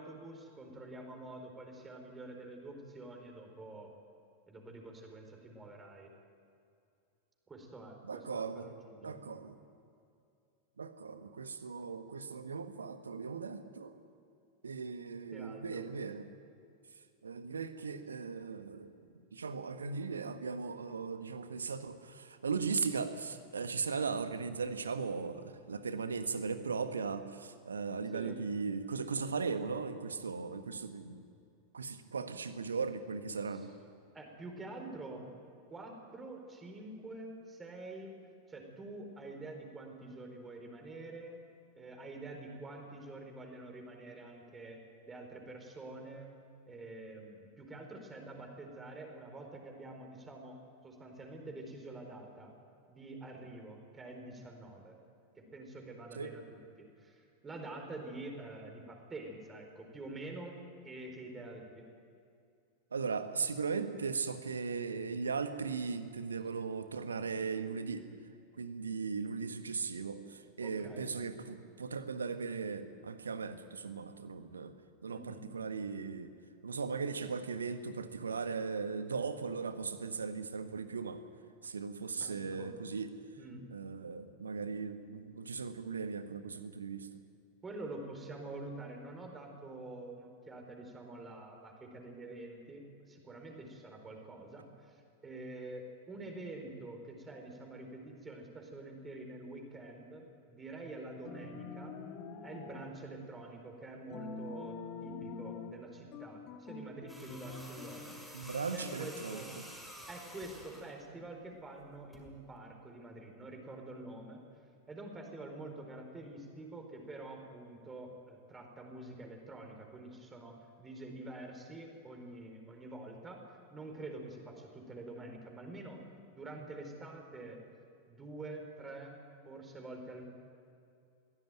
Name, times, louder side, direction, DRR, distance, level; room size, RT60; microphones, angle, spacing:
voice 1, 0.0-3.9 4.5-6.1 7.5-9.3 15.3-15.9 28.1-28.4 33.5-33.7 34.1-35.3 35.7-38.1 38.5-41.4 41.8-44.8 45.1-46.3 46.7-50.6 50.8-52.5 52.9-55.0 55.3-60.6 60.8-61.8 70.6-71.1 75.1-75.5 82.2-82.8 83.3-83.6 87.6-101.9 102.4-108.5 108.7-109.5 110.1-114.4 114.9-126.0 126.3-127.6 128.1-130.3, right 2 dB, 15° right, 3 dB, 4.4 m, -47 dB
voice 2, 8.0-8.7 9.0-9.6 10.8-13.9 14.6-16.3 17.2-18.9 19.3-31.2 31.7-33.7 56.1-56.3 62.9-68.1 68.6-74.7 75.0-76.3 76.6-81.2 81.6-83.1 83.7-87.1 108.3-109.4, right 5 dB, 70° right, 10 dB, 1.4 m, -38 dB
sound 1, 101.2-103.0 104.1-105.8 106.1-108.1 108.8-109.5, left 4 dB, 40° left, 2.2 m, -45 dB
sound 2, 107.1-110.9 112.1-112.3, equal, ahead, 5.8 m, -50 dB
22.0 x 16.5 x 9.2 m, 2.5 s
figure-of-eight pair, 90°, 0 cm